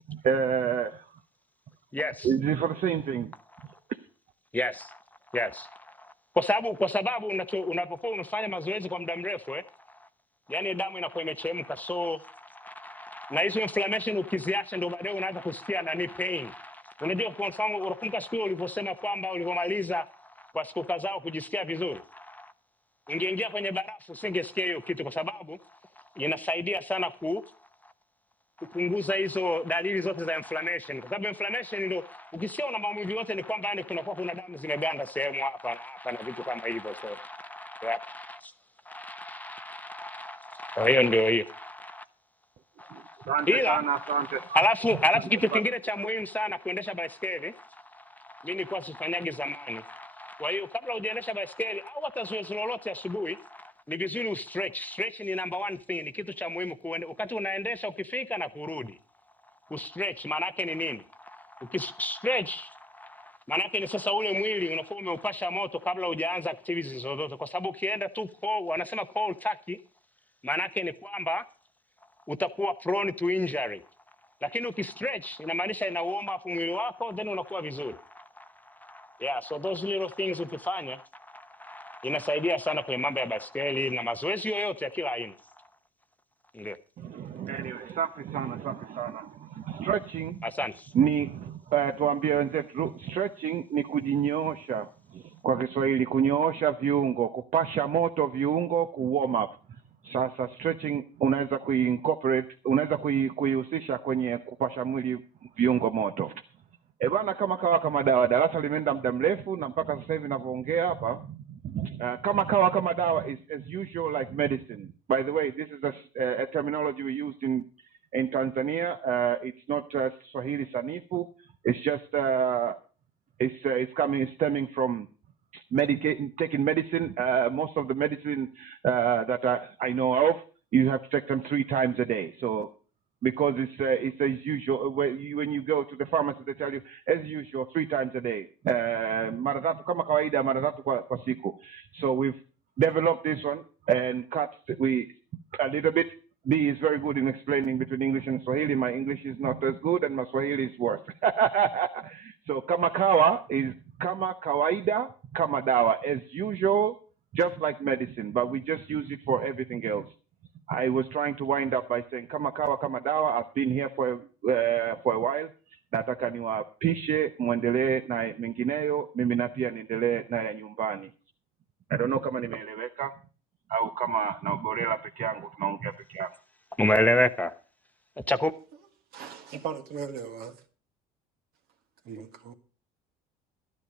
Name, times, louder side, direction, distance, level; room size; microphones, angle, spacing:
voice 1, 0.1-1.1 2.2-3.3 42.9-44.6 45.5-45.6 87.0-90.4 90.9-99.5 100.0-105.2 105.6-106.3 107.0-117.6 118.1-121.3 121.6-122.8 123.4-125.1 125.5-130.4 130.7-132.7 133.2-142.4 142.8-145.1 145.5-146.1 146.4-153.7 154.0-156.9 157.3-160.1 160.7-165.5 165.9-171.1 171.9-173.1 173.7-176.3, right 8 dB, 45° right, 1.0 m, -27 dB
voice 2, 1.9-2.3 4.5-5.0 5.3-10.1 10.5-22.5 23.1-25.6 26.0-27.4 28.6-38.5 38.9-42.0 42.8-43.8 44.1-59.0 59.7-69.8 70.4-71.4 72.3-73.8 74.4-85.4 86.5-86.8 90.4-90.9 176.8-177.5 178.3-178.5, left 1 dB, 10° left, 0.9 m, -30 dB
voice 3, 179.1-180.6 182.0-182.5, right 7 dB, 65° right, 2.0 m, -38 dB
12.5 x 9.9 x 5.2 m
supercardioid pair, 85°, 17 cm